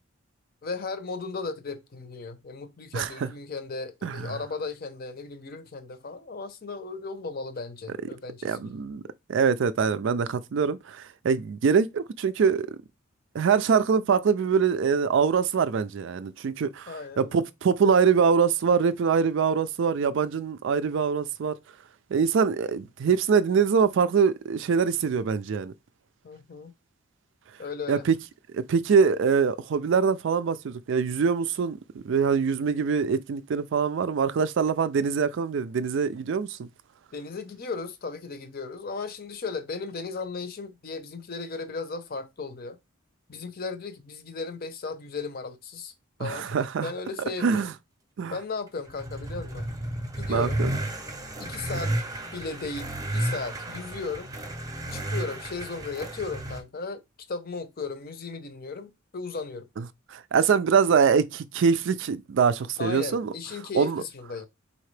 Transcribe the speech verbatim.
Ve her modunda da rap dinliyor. E, mutluyken de, üzgünken de, e, arabadayken de, ne bileyim yürürken de falan. Ama aslında öyle olmamalı bence. Ve Ya, bencesi değil. evet evet aynen ben de katılıyorum. Ya, gerek yok çünkü her şarkının farklı bir böyle e, aurası var bence yani. Çünkü ya Aynen. pop, pop'un ayrı bir aurası var, rap'in ayrı bir aurası var, yabancının ayrı bir aurası var. Ya insan e, hepsine dinlediği zaman farklı şeyler hissediyor bence yani. Hı hı. Öyle Ya öyle. peki peki e, hobilerden falan bahsediyorduk. Ya yüzüyor musun? Veya yüzme gibi etkinliklerin falan var mı? Arkadaşlarla falan denize yakınım dedi. Denize gidiyor musun? Denize gidiyoruz. Tabii ki de gidiyoruz. Ama şimdi şöyle benim deniz anlayışım diye bizimkilere göre biraz daha farklı oluyor. Bizimkiler diyor ki biz gidelim beş saat yüzelim aralıksız falan. Ben öyle sevmiyorum. Ben ne yapıyorum kanka biliyor musun? Ne Gidiyorum. yapıyorsun? iki saat bile değil. Bir saat yüzüyorum. Çıkıyorum. Şezlongda yatıyorum kanka. Kitabımı okuyorum. Müziğimi dinliyorum. Ve uzanıyorum. Ya sen biraz daha e, key- keyiflik daha çok Aynen. seviyorsun. İşin keyif Onun, kısmındayım.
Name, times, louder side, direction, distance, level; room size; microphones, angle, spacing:
voice 1, 0.6-8.7 16.9-17.4 26.2-26.7 27.6-28.1 37.1-42.8 43.3-45.9 46.2-47.6 48.3-49.6 50.2-50.6 51.4-51.9 52.3-54.3 54.9-57.0 57.3-59.7 62.8-64.5, left 4 dB, 45° left, 0.7 m, -36 dB
voice 2, 4.0-4.3 8.4-9.0 9.3-12.8 13.3-21.6 22.1-25.7 27.9-28.1 28.5-36.7 46.2-46.9 47.4-47.7 48.2-48.4 50.3-50.7 59.8-59.9 60.1-63.3 63.7-64.0, right 6 dB, 60° right, 0.4 m, -24 dB
sound 1, 48.8-56.6, right 1 dB, 15° right, 0.6 m, -32 dB
4.1 x 2.8 x 3.2 m
head